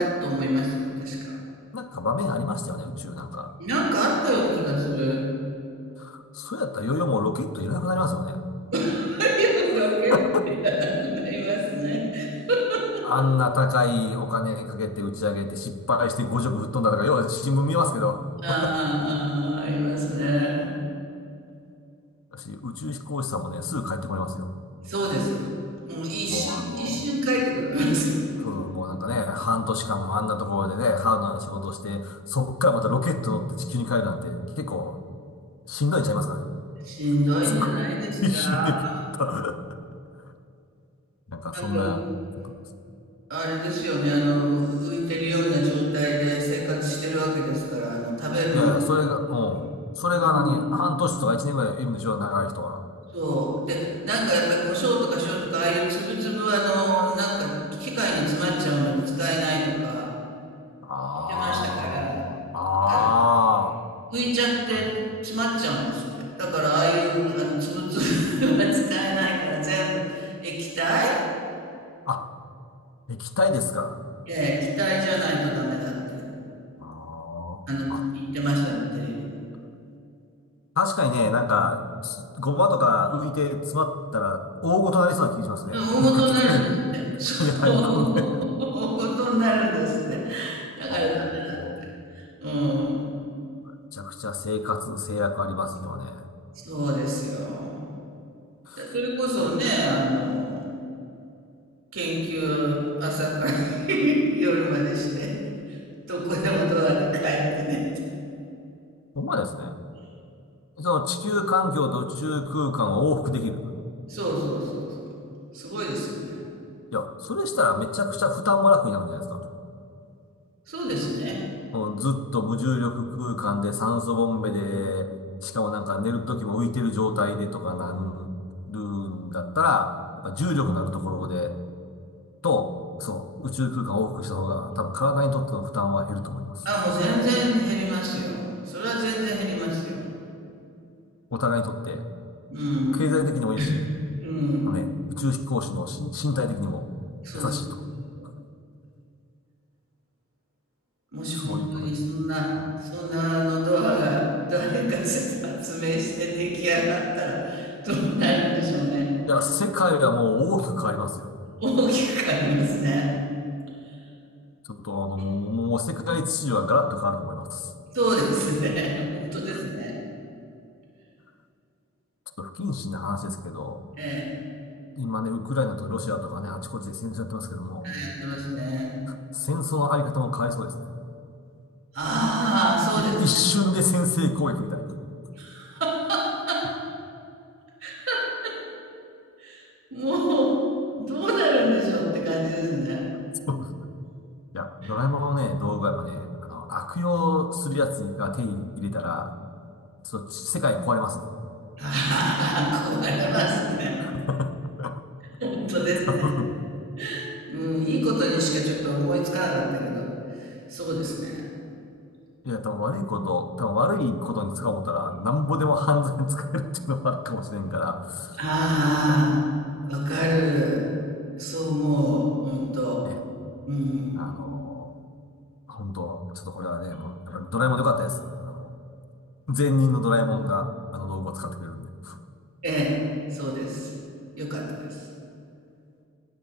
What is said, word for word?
と思いました、確か。なんか場面ありましたよね、宇宙なんか。なんかあったような気がする。そうやったらいよいよもうロケットいらなくなりますよね。ロケットいらなくなりますね。あんな高いお金かけて打ち上げて失敗してごじょく吹っ飛んだとか、要は新聞見ますけど。ああ、ありますね。私、宇宙飛行士さんもね、すぐ帰ってこれますよ。そうです。もう一瞬、一瞬帰ってくるんですよ。もうなんかね、半年間もあんなところでね、ハードな仕事をして、そっからまたロケット乗って地球に帰るなんて、結構、しんどいちゃいますかね。しんどいんじゃないですか。なんかそんな、あれですよね、あの、浮いてるような状態で生活してるわけですから、あの食べるの。いや、それが、もう、それが何、半年とかいちねんぐらいいるんでしょう、長い人は。そう。で、なんかやっぱり胡椒とか塩とか、ああいうつぶつぶは、あの、なんか機械に詰まっちゃうのに使えないとか、言ってましたから、ああ。浮いちゃって詰まっちゃうんですよ。だから、ああいうあのつぶつぶは使えないから、全部液体。あ、液体ですか。いや、液体じゃないとダメだって。ああの、言ってましたね、テレビ。確かにね、なんか、ごまとか浮いて詰まったら大ごとになりそうな気がしますね。大ごとになるんですね。大ごとになるんですね。だからダメだって。うん。めちゃくちゃ生活制約ありますよね。そうですよ。それこそね、あの、研究朝から夜までして、どこでもドアで帰ってねって。ほんまですね。その地球環境と宇宙空間を往復できる。そうそうそうそう。すごいですよね。いや、それしたらめちゃくちゃ負担も楽になるんじゃないですか。そうですね。もうずっと無重力空間で酸素ボンベで、しかもなんか寝るときも浮いてる状態でとかなるんだったら、重力のあるところで、と、そう、宇宙空間を往復した方が、多分体にとっての負担は減ると思います。あ、もう全然減りますよ。それは全然減りますよ。お互いにとって、うん、経済的にもいいし、うんね、宇宙飛行士の身体的にも優しいと。もし本当にそんな、そんなのドアが誰か発明して出来上がったらどうなるんでしょうね。いや、世界がもう大きく変わりますよ。大きく変わりますね。ちょっとあの、もう世界秩序はガラッと変わると思います。そうですね。本当ですね。ちょっと不謹慎な話ですけど、ええ、今ね、ウクライナとロシアとかね、あちこちで戦争やってますけども、ね、戦争のあり方も変わりそうですね。ああ、そうです。一瞬で先制攻撃みたいな。もう、どうなるんでしょうって感じですね。そうですね。いや、ドラえもんのね、動画はね、あの悪用するやつが手に入れたら、そう世界壊れますね。壊れますね。本当ですね。うん、いいことにしかちょっと思いつかなかったけど、そうですね。いや、多分悪いこと、多分悪いことに使おうと思ったら、なんぼでも犯罪に使えるっていうのもあるかもしれんから。ああ、わかる。そう思う、本当。ね、うん。あの、本当、ちょっとこれはね、もうドラえもんでよかったです。前任のドラえもんがあの道具を使ってくれるんで。ええ、そうです。よかったです。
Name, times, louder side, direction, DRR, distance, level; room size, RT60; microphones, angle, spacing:
voice 1, 0.0-1.4 3.6-5.2 8.7-10.2 10.6-13.0 18.4-20.8 24.9-25.5 25.8-28.2 36.8-39.0 41.5-42.0 43.3-48.7 50.1-50.6 53.1-57.5 57.8-60.1 61.3-62.3 62.9-63.0 64.1-66.0 66.4-71.2 74.3-76.2 77.7-79.2 85.7-86.7 87.2-88.2 88.6-91.7 92.4-93.0 96.6-97.9 98.8-100.7 101.9-105.3 105.7-105.8 106.1-107.8 114.1-114.9 115.5-116.4 120.7-121.4 136.6-140.1 142.5-143.1 143.6-143.7 144.2-144.7 147.2-147.5 148.2-148.3 151.1-152.5 152.8-159.1 161.6-163.1 167.9-169.9 174.0-174.3 177.8-178.9 181.9-183.1 185.4-186.6 187.8-188.6 189.4-189.6 189.9-190.5 191.0-193.0 194.8-194.9 201.8-204.0 205.4-206.3 207.0-210.1 210.4-211.4 218.4-219.5 219.9-220.8 221.4-223.0 223.7-224.2 232.6-233.0 233.3-233.9 234.4-235.0, right 1 dB, 75° right, -3 dB, 3.0 m, -25 dB
voice 2, 1.7-3.5 6.0-8.4 10.1-10.5 13.0-18.2 18.5-18.6 22.3-24.5 26.3-27.1 28.4-35.0 35.7-36.5 37.4-37.8 38.2-38.8 39.2-39.6 41.3-42.0 42.4-42.5 48.5-52.8 60.8-63.8 72.1-72.2 73.1-73.9 76.8-77.6 77.9-78.0 80.8-86.7 87.4-88.4 90.9-91.9 93.9-96.2 98.7-98.8 99.4-99.5 109.2-109.7 110.8-113.7 116.9-119.4 121.7-125.1 125.4-128.3 128.7-129.9 130.2-131.5 132.4-132.7 133.0-136.6 141.3-142.0 142.9-143.8 144.7-146.9 147.3-147.8 151.4-152.0 152.6-152.7 159.3-161.3 164.7-167.7 169.5-169.6 172.4-173.8 175.0-177.9 179.1-180.7 182.9-184.9 193.5-193.7 194.5-199.3 200.1-201.2 204.0-205.0 206.1-206.5 212.4-218.3 219.1-219.3 219.8-219.9 223.0-223.3 224.2-224.9 225.7-226.2 226.5-228.1 228.4-228.7 229.5-232.2, left 3 dB, 85° left, 8 dB, 0.8 m, -26 dB
19.5 x 18.0 x 2.6 m, 2.4 s
head